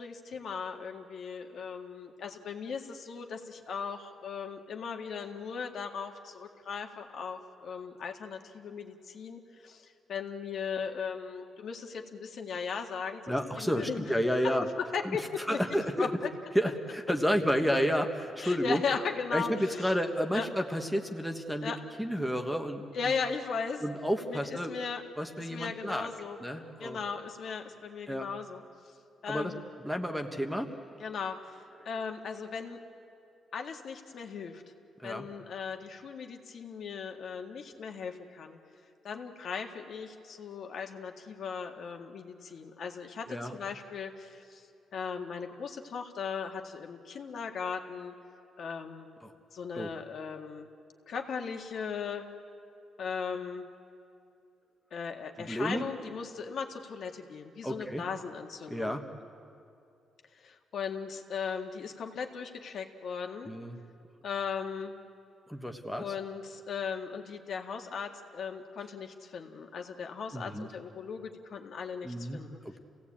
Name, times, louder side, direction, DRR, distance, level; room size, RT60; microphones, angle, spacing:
voice 1, 0.0-15.6 16.0-16.3 18.4-19.9 20.3-20.5 21.6-21.8 22.9-23.8 24.3-25.0 25.4-26.4 26.8-28.6 29.2-29.7 31.0-32.8 33.5-34.6 35.0-38.6 39.0-44.7 44.9-48.2 48.6-49.1 49.5-50.7 51.1-52.3 53.0-53.7 54.9-59.0 60.3-63.5 64.2-64.9 66.0-72.6, left 6 dB, 55° left, 4 dB, 1.8 m, -37 dB
voice 2, 13.3-14.7 15.0-16.1 16.5-18.8 19.3-21.7 22.0-22.8 23.8-24.7 25.2-26.1 26.4-27.0 28.1-28.2 29.2-29.5 29.8-30.7 35.0-35.2 43.3-43.6 49.2-49.3 49.7-49.9 55.4-55.8 57.6-58.0 58.7-59.0 63.5-63.8 65.5-66.0 70.3-70.7 72.0-72.4, equal, ahead, 5 dB, 1.3 m, -31 dB
28.5 x 17.0 x 8.7 m, 2.6 s
cardioid pair, 140°, 0 cm